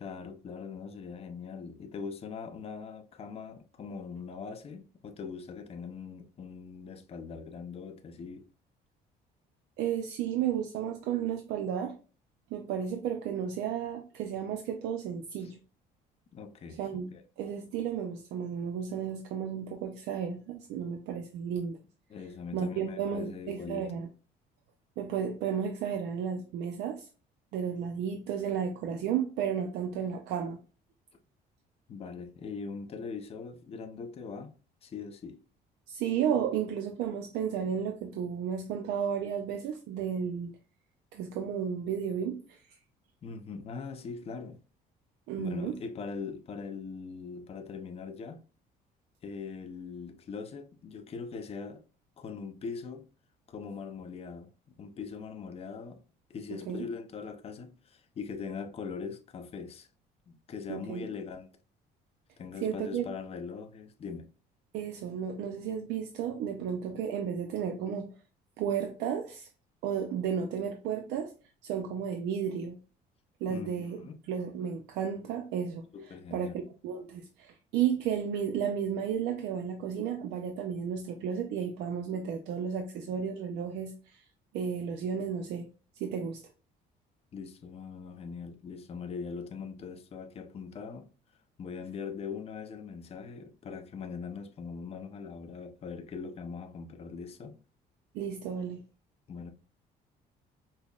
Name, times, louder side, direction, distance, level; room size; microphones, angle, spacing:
voice 1, 0.0-8.5 16.3-17.2 22.1-23.9 31.9-34.5 34.8-35.4 43.2-44.6 45.4-48.4 49.2-51.8 52.2-53.1 53.5-54.5 54.8-56.0 56.3-59.9 60.3-61.5 62.4-64.3 73.5-74.1 75.9-76.6 87.3-91.1 91.6-97.6 99.3-99.5, left 5 dB, 35° left, 0.6 m, -41 dB
voice 2, 9.8-12.0 12.5-15.6 16.8-21.8 22.5-24.1 25.0-27.1 27.5-30.6 35.9-40.5 41.1-42.8 45.3-45.8 56.5-56.9 60.7-61.1 62.6-63.0 64.7-68.1 68.6-69.5 69.8-71.3 71.6-72.8 73.4-74.0 74.3-76.5 76.8-84.2 84.5-85.7 86.0-86.4 98.1-98.8, right 8 dB, 80° right, 0.5 m, -33 dB
5.4 x 2.1 x 2.3 m
cardioid pair, 110°, 17 cm